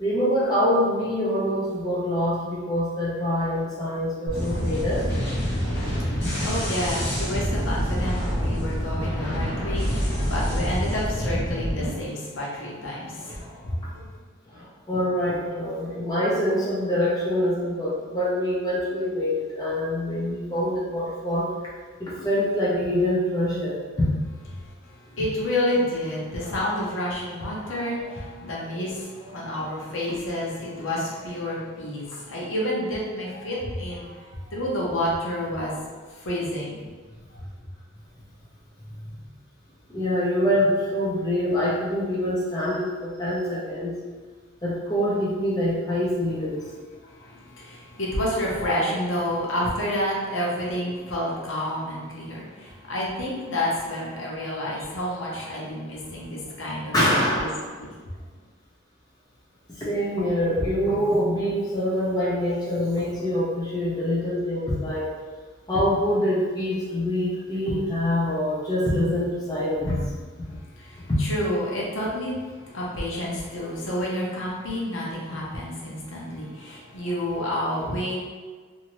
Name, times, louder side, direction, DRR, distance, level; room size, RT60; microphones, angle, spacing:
voice 1, 0.0-5.1 5.8-5.9 6.2-6.3 14.5-21.5 22.0-24.1 39.9-43.9 44.6-46.6 56.9-57.6 59.8-65.1 65.7-70.1 71.1-71.2, equal, 20° left, -7 dB, 0.6 m, -25 dB
sound 1, 4.3-11.9, equal, 55° left, 0.9 m, -26 dB
voice 2, 5.5-14.1 24.5-36.8 37.3-37.5 47.0-56.9 57.4-57.5 57.8-57.9 70.7-78.2, left 1 dB, 75° left, -5 dB, 0.8 m, -29 dB
2.7 x 2.7 x 3.0 m, 1.5 s
head